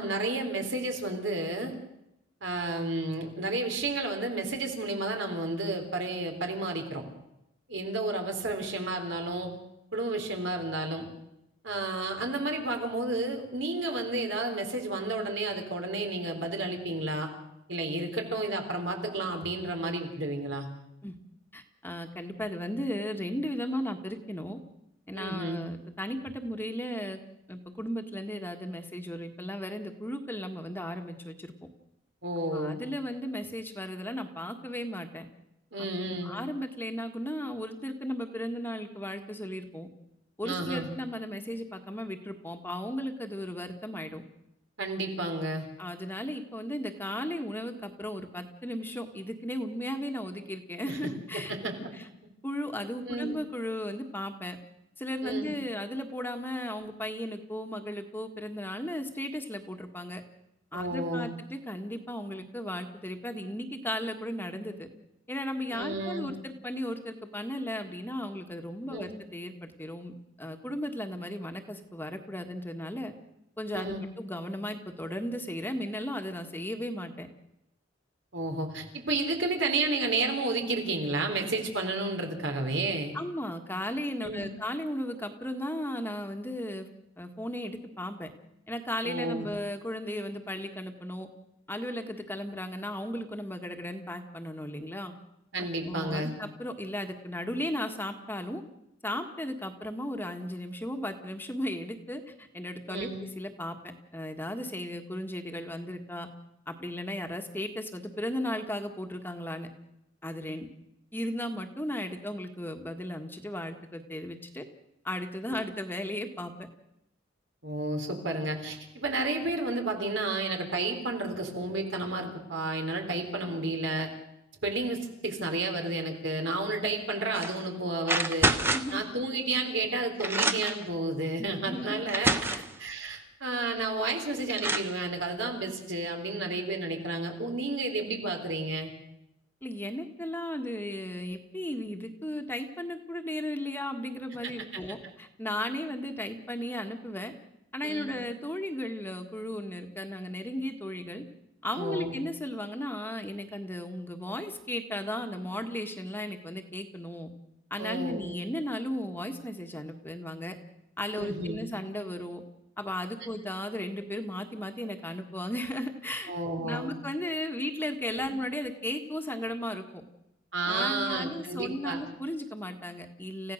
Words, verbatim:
நிறைய மெசேஜஸ் வந்து நிறைய விஷயங்களை வந்து மெசேஜஸ் மூலிமா தான் நம்ம வந்து பரி பரிமாறிக்கிறோம். எந்த ஒரு அவசர விஷயமா இருந்தாலும், குடும்ப விஷயமா இருந்தாலும், அந்த மாதிரி பார்க்கும்போது நீங்கள் வந்து ஏதாவது மெசேஜ் வந்த உடனே அதுக்கு உடனே நீங்கள் பதில் அளிப்பீங்களா, இல்லை இருக்கட்டும் இதை அப்புறம் பார்த்துக்கலாம் அப்படின்ற மாதிரி விட்டுடுவீங்களா? கண்டிப்பாக இது வந்து ரெண்டு விதமாக நான் பிரிக்கணும். ஏன்னா தனிப்பட்ட முறையில் இப்போ குடும்பத்துலேருந்து ஏதாவது மெசேஜ் வரும். இப்போல்லாம் வேற இந்த குழுக்கள் நம்ம வந்து ஆரம்பித்து வச்சுருப்போம். ஓ அதில் வந்து மெசேஜ் வர்றதெல்லாம் நான் பார்க்கவே மாட்டேன். ஆரம்பத்தில் என்ன ஆகும்னா, ஒருத்தருக்கு நம்ம பிறந்த நாளுக்கு வாழ்த்து சொல்லியிருப்போம், ஒரு சிலருக்கு நம்ம அந்த மெசேஜ் பார்க்காம விட்டுருப்போம். அப்போ அவங்களுக்கு அது ஒரு வருத்தம் ஆயிடும். கண்டிப்பாங்க. அதனால இப்போ வந்து இந்த காலை உணவுக்கு அப்புறம் ஒரு பத்து நிமிஷம் இதுக்குன்னே உண்மையாகவே நான் ஒதுக்கியிருக்கேன். குழு, அதுவும் குடும்ப குழு வந்து பார்ப்பேன். சிலர் வந்து அதில் போடாமல் அவங்க பையனுக்கோ மகளுக்கோ பிறந்த நாள்னு ஸ்டேட்டஸில் போட்டிருப்பாங்க. அதை பார்த்துட்டு கண்டிப்பாக அவங்களுக்கு வாழ்த்து தெரிவிப்பேன். அது இன்னைக்கு காலைல கூட நடந்தது. ஏன்னா நம்ம யாருக்காவது ஒருத்தருக்கு பண்ணி ஒருத்தருக்கு பண்ணலை அப்படின்னா அவங்களுக்கு அது ரொம்ப வருத்தத்தை ஏற்படுத்திடும். குடும்பத்தில் அந்த மாதிரி மனக்கசப்பு வரக்கூடாதுன்றதுனால கொஞ்சம் அதை மட்டும் கவனமாக இப்போ தொடர்ந்து செய்கிறேன். முன்னெல்லாம் அதை நான் செய்யவே மாட்டேன். ஓஹோ! இப்போ இதுக்குன்னு தனியா நீங்க நேரமும் ஒதுக்கியிருக்கீங்களா? மெசேஜ் பண்ணணுன்றதுக்காகவே? ஆமா. காலை என்னோட காலை உணவுக்கு அப்புறம் தான் நான் வந்து அ ஃபோனே எடுத்து பார்ப்பேன். ஏன்னா காலையில நம்ப ஓ! குழந்தைய வந்து பள்ளிக்கு அனுப்பணும். அலுவலகத்துக்கு கிளம்புறாங்கன்னா, அவங்களுக்கும் நம்ம கடகடன்னு பேக் பண்ணணும் இல்லைங்களா? அப்போ கண்டிப்பாங்க. அதுக்கப்புறம் இல்ல அதுக்கு நடுவுலயே நான் சாப்பிட்டாலும், சாப்பிட்டதுக்கு அப்புறமா ஒரு ஐந்து நிமிஷமோ, பத்து நிமிஷமோ எடுத்து என்னோட ம். தொலைபேசியில பார்ப்பேன். அ ஏதாவது செய்தி குறுஞ்செய்திகள் வந்திருக்கா? அப்படி இல்லன்னா யாராவது ஸ்டேட்டஸ் வந்து பிறந்த நாளுக்காக போட்டிருக்காங்களான்னு. அது ரெண்டு இருந்தா மட்டும் நான் எடுத்து அவங்களுக்கு பதில் அனுப்பிச்சுட்டு, வாழ்த்துக்கள் தெரிவிச்சுட்டு, அடுத்ததான் அடுத்த வேலையே பார்ப்பேன். ஓ! சூப்பருங்க. இப்ப நெறைய பேர் வந்து பார்த்தீங்கன்னா, எனக்கு டைப் பண்றதுக்கு சோம்பேறித்தனமா இருக்குப்பா. என்னால டைப் பண்ண முடியல. ஸ்பெல்லிங் மிஸ்டேக்ஸ் நெறைய வருது எனக்கு. நான் ஒண்ணு டைப் பண்றேன், அது ஒண்ணு போ வருது. நான் தூங்கிட்டியான்னு கேட்டா, அது தொங்கிட்டியான்னு போகுது. அதனால ஆ நான் வாய்ஸ் மெசேஜ் அனுப்பிருவேன். எனக்கு அதுதான் பெஸ்ட்டு அப்படின்னு நெறைய பேர் நெனைக்கிறாங்க. ஓ! நீங்க இத எப்படி பார்க்குறீங்க? இல்ல எனக்கெல்லாம் அது எப்படி இது இதுக்கு டைப் பண்ண கூட நேரம் இல்லையா? அப்படிங்கிற மாரி இருக்கும். நானே வந்து டைப் பண்ணி அனுப்புவேன். ஆனா என்னோட ம். தோழிகள் குழு ஒண்ணு இருக்கு. நாங்க நெருங்கிய தோழிகள். ஓ! அவங்களுக்கு என்ன சொல்லுவாங்கன்னா, எனக்கு அந்த உங்க வாய்ஸ் கேட்டா தான் அந்த மாடுலேஷன்லாம் எனக்கு வந்து கேட்கணும். ஓ! அதனால நீ என்னனாலும் வாய்ஸ் மெசேஜ் அனுப்புன்னுவாங்க. அதுல ஒரு சின்ன ம்ஹ்ம். சண்டை வரும். அப்ப அதுக்கும் ஏதாவது ரெண்டு பேரும் மாத்தி மாத்தி எனக்கு அனுப்புவாங்க. ஓஹோ! நமக்கு வந்து வீட்ல இருக்க எல்லாரும் முன்னாடியும் அத கேட்கவும் சங்கடமா இருக்கும். ஆ ஆனாலும் கண்டிப்பா. சொன்னாலும் புரிஞ்சுக்க மாட்டாங்க. இல்ல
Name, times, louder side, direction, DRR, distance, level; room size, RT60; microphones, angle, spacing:
voice 1, 0.0-1.8 2.4-7.0 7.7-9.5 9.9-11.1 11.6-17.3 17.7-20.7 25.1-25.6 32.2-32.8 35.7-36.3 40.4-40.9 44.8-45.7 50.9-51.0 51.3-51.9 53.0-53.4 55.2-55.5 60.7-61.3 65.7-66.3 68.9-69.1 73.7-74.0 78.3-83.1 84.2-84.6 89.0-89.5 95.5-96.4 102.9-103.2 117.6-124.1 124.6-128.5 128.9-132.3 132.8-138.9 144.4-145.0 147.8-148.2 151.7-152.1 157.8-158.2 161.1-161.6 166.3-166.9 168.1-168.3 170.5-172.0, right 2 dB, 80° right, 3 dB, 4.1 m, -31 dB
voice 2, 21.5-24.6 25.1-27.2 27.5-31.5 32.5-35.3 35.8-39.9 40.4-44.2 45.8-51.5 51.9-52.1 52.4-54.6 55.0-60.2 60.7-64.9 65.3-70.1 70.4-73.1 73.6-77.3 83.1-86.9 87.2-88.3 88.7-91.3 91.7-95.1 95.8-98.6 99.0-103.8 104.1-106.3 106.7-109.7 110.2-110.7 111.1-114.7 115.0-116.7 128.7-129.1 131.4-132.0 132.4-132.6 139.6-147.3 147.7-151.2 151.6-157.3 157.7-160.5 161.0-162.4 162.8-166.3 166.6-170.0 170.7-173.5, left 1 dB, 10° left, 5 dB, 1.6 m, -35 dB
sound 1, 127.3-127.6 128.0-129.0 129.8-129.9 130.2-130.8 131.6-131.7 132.1-132.7 134.1-134.2 134.5-134.9, right 2 dB, 15° right, 0.9 m, -28 dB
29.5 x 16.0 x 6.5 m, 0.83 s
head